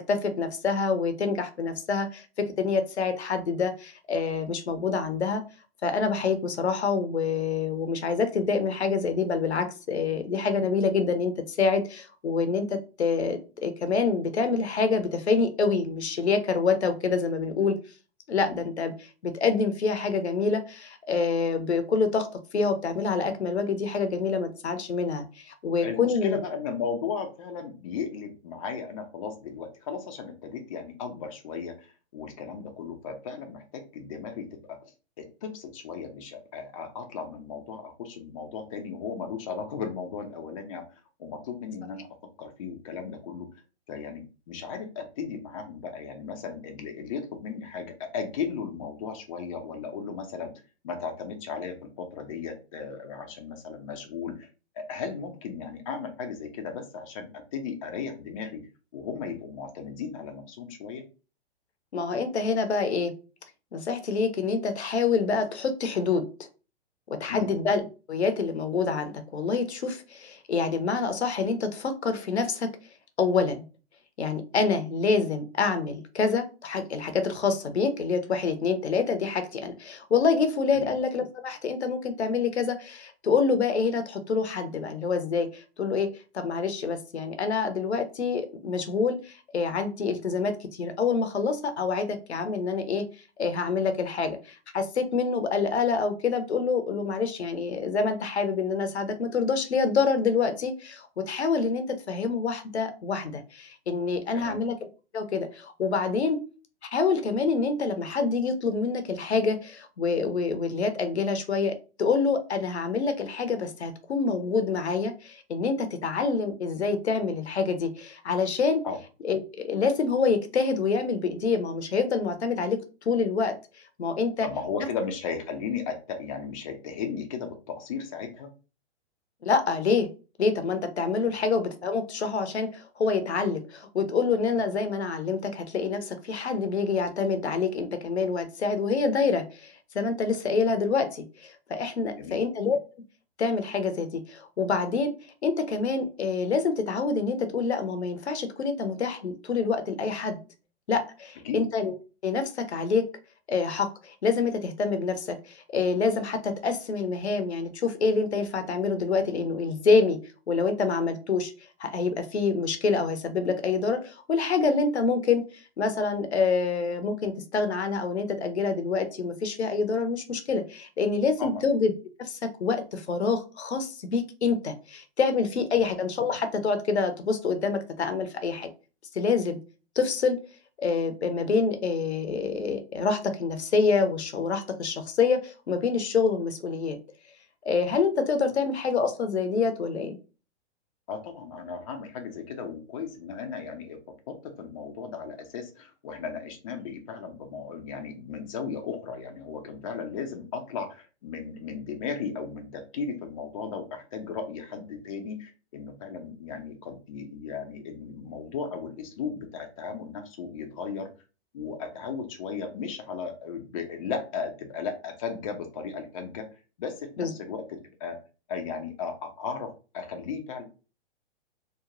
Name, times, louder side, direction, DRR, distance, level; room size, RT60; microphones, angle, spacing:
voice 1, 0.1-2.3 2.6-5.4 5.8-17.8 18.3-22.3 22.5-26.4 61.9-63.1 63.7-66.5 67.1-67.8 68.1-72.7 73.2-73.6 74.2-86.1 86.3-93.0 93.4-104.7 105.1-106.4 106.8-118.8 119.2-122.8 123.1-123.5 124.0-124.5 129.4-130.1 130.4-142.8 143.4-145.1 145.4-150.4 150.9-151.9 152.2-153.1 153.5-160.2 160.5-161.5 161.8-171.9 172.2-178.7 179.1-179.6 180.0-180.4 180.8-187.0 187.6-190.2 217.2-217.3, left 5 dB, 70° left, 9 dB, 0.6 m, -26 dB
voice 2, 25.8-34.9 35.2-42.1 42.4-43.5 43.9-50.5 50.8-54.5 54.8-58.6 58.9-61.0 67.3-67.5 80.7-80.9 104.3-104.6 118.8-119.0 124.4-128.5 131.3-131.4 142.2-142.4 151.4-151.6 171.4-171.6 175.7-175.8 191.1-194.0 194.3-211.1 211.5-216.5 216.8-218.2 218.5-220.6, left 6 dB, 30° left, 5 dB, 0.4 m, -36 dB
2.9 x 2.2 x 2.4 m, 0.33 s
figure-of-eight pair, 120°, 34 cm